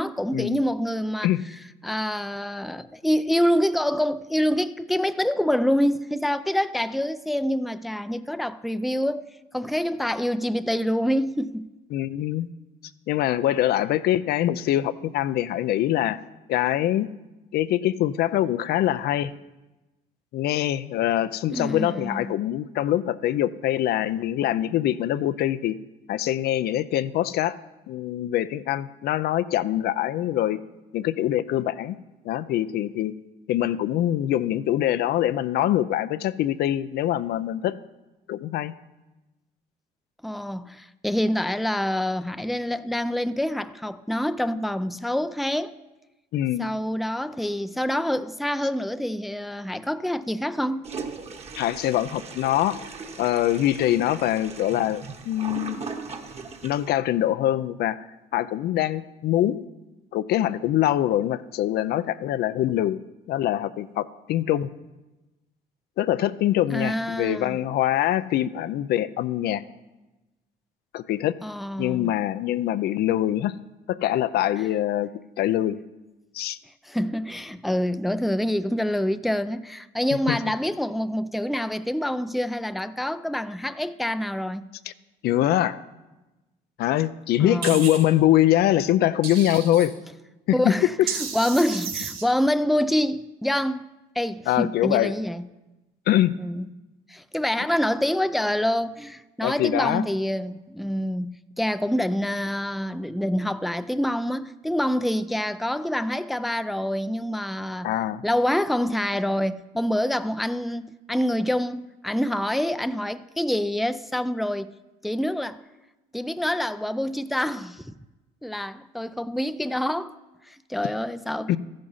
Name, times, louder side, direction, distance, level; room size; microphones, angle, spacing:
voice 1, 0.0-1.3 1.8-9.2 9.5-11.7 21.5-22.3 40.2-45.8 46.6-50.9 66.7-67.6 71.4-72.1 76.8-84.7 87.4-87.9 90.5-90.9 91.2-93.9 94.2-95.5 96.4-96.7 97.1-107.9 108.2-114.7 115.0-115.6 116.1-118.0 118.4-120.1 120.5-121.5, equal, ahead, 0.4 m, -26 dB
voice 2, 11.9-12.5 13.1-16.2 16.5-17.1 17.5-19.3 20.3-25.8 26.1-27.6 27.9-30.6 30.9-32.0 32.2-33.1 33.5-37.8 38.3-38.7 46.3-46.7 51.6-52.8 53.2-55.8 56.6-58.0 58.3-59.6 60.1-63.0 63.3-64.7 66.0-69.6 70.9-71.4 71.8-73.5 73.9-75.1 75.4-75.8 76.3-76.6 80.3-80.4 85.2-85.8 86.8-89.9 90.5-90.7 94.5-95.1 96.1-96.3 99.4-100.0 107.8-108.2 121.5-121.6, left 13 dB, 70° left, 0.5 m, -24 dB
Toilet flush, 50.8-56.9, right 5 dB, 40° right, 1.4 m, -38 dB
sound 1, 87.6-88.0 89.2-89.9 91.1-92.2, right 6 dB, 60° right, 3.1 m, -32 dB
13.5 x 10.5 x 5.5 m
cardioid pair, 110°, 17 cm